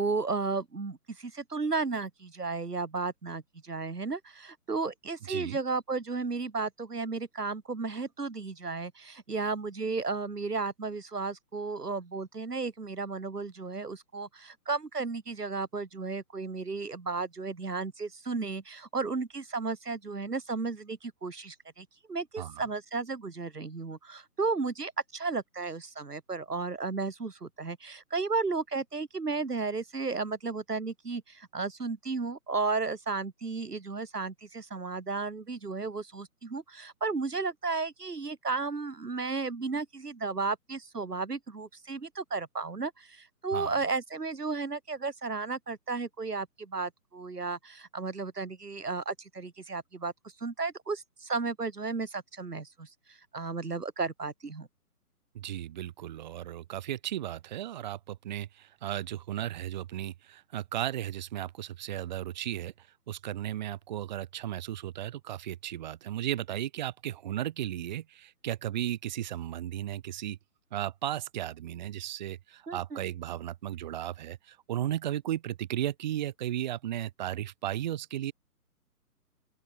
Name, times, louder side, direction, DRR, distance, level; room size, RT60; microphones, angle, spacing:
voice 1, 0.0-50.1 50.4-54.7 72.7-73.0, right 4 dB, 85° right, 1.8 m, -34 dB
voice 2, 5.3-5.6 22.4-22.6 43.5-43.8 55.3-70.4 70.7-78.3, right 12 dB, 30° right, 1.4 m, -35 dB
open air
figure-of-eight pair, 140°, 46 cm